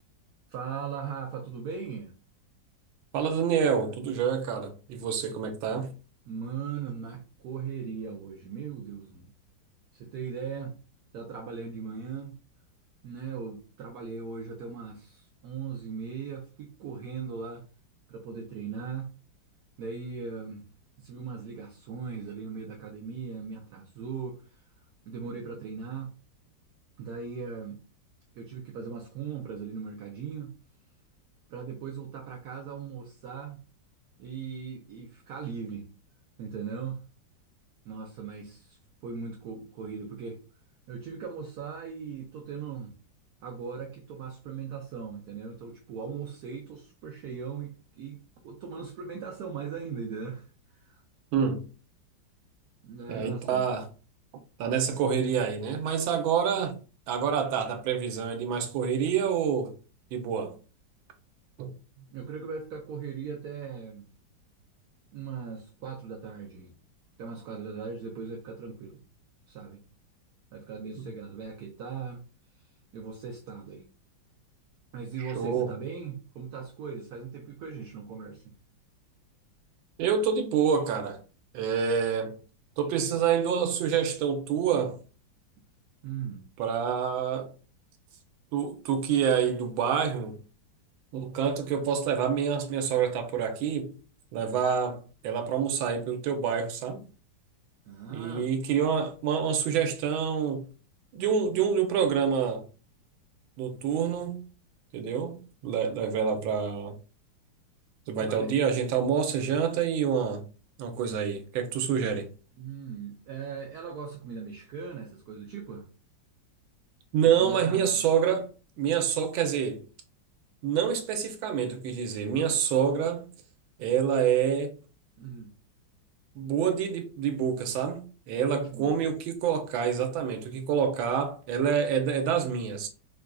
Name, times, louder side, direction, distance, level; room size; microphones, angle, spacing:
voice 1, 0.5-2.1 6.3-9.3 9.9-10.8 11.1-12.4 13.0-17.6 18.1-19.1 19.8-20.6 21.0-24.6 25.0-26.1 27.0-27.8 28.3-30.6 31.5-33.6 34.2-35.9 36.4-37.0 37.8-40.4 40.9-42.9 43.4-50.5 50.8-51.0 52.8-53.6 62.1-64.1 65.1-66.7 67.2-69.0 69.5-69.8 70.5-72.2 72.9-73.8 74.9-78.4 86.0-86.4 97.9-98.5 105.9-106.0 108.2-108.5 112.6-115.9 117.2-118.0 125.2-125.5 128.4-129.0, right 6 dB, 70° right, 0.9 m, -39 dB
voice 2, 3.1-5.9 51.3-51.7 53.1-53.9 54.6-56.7 57.1-59.7 60.1-60.5 61.6-61.7 71.0-71.1 75.2-75.7 80.0-81.2 81.5-82.4 82.8-85.0 86.6-87.5 88.5-90.4 91.1-93.9 94.3-97.1 98.1-100.7 101.1-102.6 103.6-104.4 104.9-107.0 108.1-110.5 110.8-112.3 117.1-118.5 118.8-119.8 120.6-123.3 123.8-124.7 126.3-132.9, right 7 dB, 90° right, 1.4 m, -27 dB
4.7 x 2.4 x 2.2 m
omnidirectional pair, 2.1 m